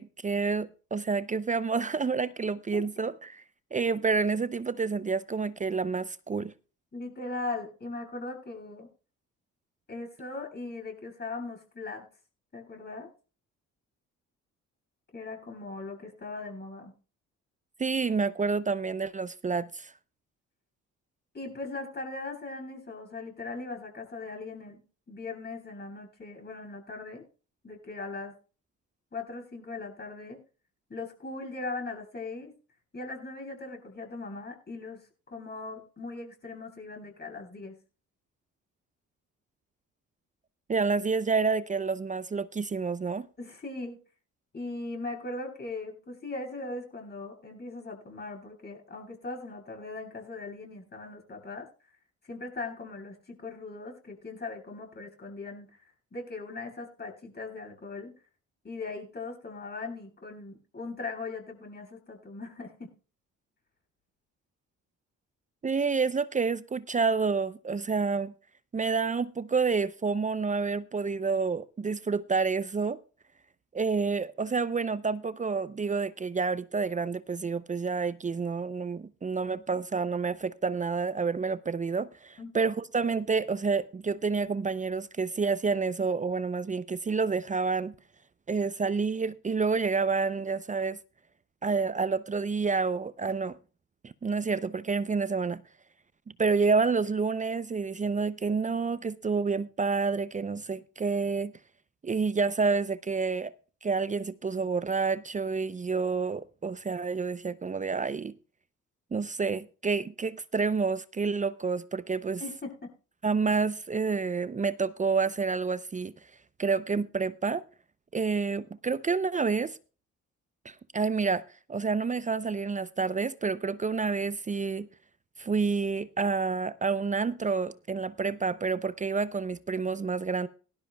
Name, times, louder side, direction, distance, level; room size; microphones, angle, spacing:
voice 1, 0.0-3.4 3.7-6.5 17.8-19.9 40.7-43.3 65.6-68.3 68.7-73.0 73.7-87.9 88.5-91.0 91.6-93.6 94.0-95.6 96.4-101.5 102.0-103.5 103.8-108.3 109.1-112.4 113.2-116.1 116.6-117.6 118.1-119.8 120.6-121.4 121.7-124.9 125.4-130.5, right 4 dB, 25° right, 0.5 m, -29 dB
voice 2, 6.9-8.9 9.9-12.0 12.5-13.1 15.1-16.9 21.3-24.8 25.1-27.3 27.6-28.3 29.1-30.4 30.9-32.5 32.9-35.0 35.3-37.8 43.4-44.0 44.5-51.7 52.3-55.8 56.1-58.1 58.6-62.7 82.4-82.5 112.4-112.7, left 3 dB, 35° left, 7.5 m, -39 dB
18.0 x 12.5 x 2.3 m
cardioid pair, 90°, 30 cm